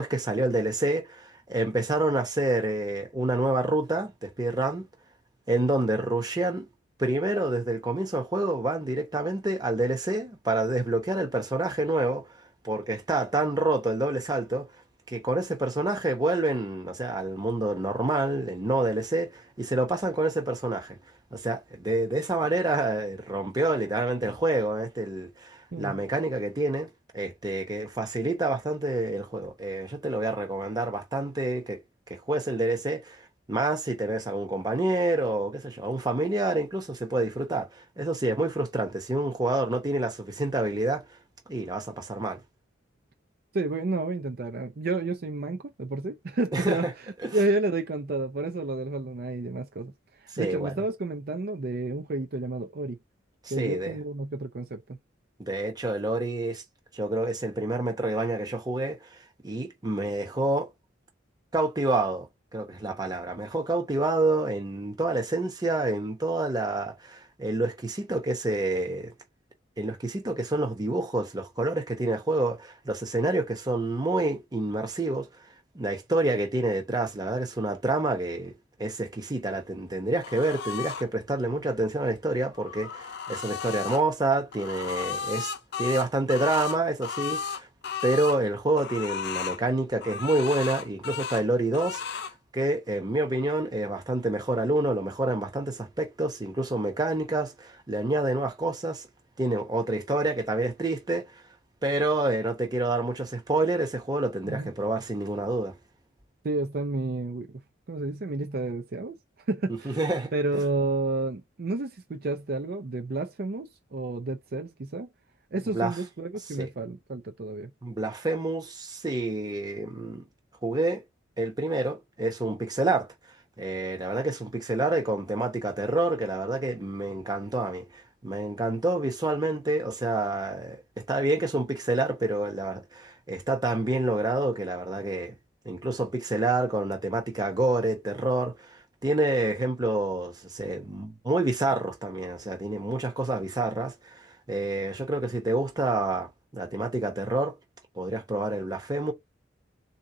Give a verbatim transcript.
que salió el D L C, empezaron a hacer eh, una nueva ruta de speedrun en donde rushean primero desde el comienzo del juego, van directamente al D L C para desbloquear el personaje nuevo, porque está tan roto el doble salto que con ese personaje vuelven, o sea, al mundo normal, el no D L C, y se lo pasan con ese personaje. O sea, de, de esa manera eh, rompió literalmente el juego, este, el, la mecánica que tiene, este, que facilita bastante el juego. Eh, yo te lo voy a recomendar bastante que, que juegues el D L C, más si tenés algún compañero, o qué sé yo, un familiar, incluso se puede disfrutar. Eso sí, es muy frustrante. Si un jugador no tiene la suficiente habilidad, y la vas a pasar mal. Sí, bueno, voy a intentar. ah, Yo, yo soy manco de por sí. Pero yo, yo le doy con todo. Por eso lo del Hollow Knight y demás cosas. De Sí, hecho, me bueno. estabas comentando de un jueguito llamado Ori, que Sí, yo de, tengo uno que otro concepto. de hecho el Ori es- yo creo que es el primer Metroidvania que yo jugué y me dejó cautivado, creo que es la palabra. Me dejó cautivado en toda la esencia, en toda la, en lo exquisito que es, eh, en lo exquisito que son los dibujos, los colores que tiene el juego, los escenarios que son muy inmersivos, la historia que tiene detrás, la verdad que es una trama que es exquisita, la ten- tendrías que ver, tendrías que prestarle mucha atención a la historia porque es una historia hermosa, tiene, es, tiene bastante drama, eso sí, pero el juego tiene una mecánica que es muy buena, incluso está el Ori dos, que en mi opinión es bastante mejor al uno, lo mejora en bastantes aspectos, incluso mecánicas, le añade nuevas cosas, tiene otra historia que también es triste, pero eh, no te quiero dar muchos spoilers, ese juego lo tendrías que probar sin ninguna duda. Sí, está en mi, ¿cómo se dice? Mi lista de deseados. Pero no sé si escuchaste algo de Blasphemous o Dead Cells, quizá. Esos son dos Blaf, juegos que me sí. fal- falta todavía. Blasphemous, sí, mm, jugué el primero, es un pixel art. Eh, la verdad que es un pixel art con temática terror, que la verdad que me encantó a mí. Me encantó visualmente, o sea, eh, está bien que es un pixel art, pero la ver- está tan bien logrado que la verdad que incluso pixel art con una temática gore, terror, tiene ejemplos, o sea, muy bizarros también, o sea, tiene muchas cosas bizarras. Eh, yo creo que si te gusta la temática terror, podrías probar el Blasphemous.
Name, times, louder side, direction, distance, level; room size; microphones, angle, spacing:
voice 1, 0.0-4.9 5.5-6.7 7.0-12.3 12.6-14.7 15.1-21.0 21.3-26.9 27.1-31.8 32.1-33.2 33.5-41.0 41.5-42.4 46.5-46.9 47.2-47.3 50.3-50.7 53.4-54.0 55.4-56.6 56.9-59.2 59.4-60.7 61.5-62.3 62.5-69.1 69.8-75.3 75.7-78.5 78.8-85.5 85.8-87.7 88.0-92.0 92.5-99.0 99.4-101.2 101.8-105.7 109.7-110.6 115.7-116.0 116.6-116.7 117.8-120.2 120.6-121.0 121.4-123.1 123.6-135.3 135.6-147.5 148.0-149.1, right 2 dB, 20° right, 0.9 m, -28 dB
voice 2, 43.5-46.8 47.3-49.9 50.2-53.0 53.5-54.8 104.5-104.7 106.4-107.5 107.9-109.2 109.5-110.0 110.3-115.1 115.5-117.7, right 2 dB, 50° right, 0.5 m, -30 dB
sound 1, 80.2-81.0 82.4-84.0 84.5-88.4 88.8-89.6 90.0-91.4 91.7-92.3, left 7 dB, 60° left, 0.4 m, -34 dB
3.8 x 2.8 x 4.7 m
head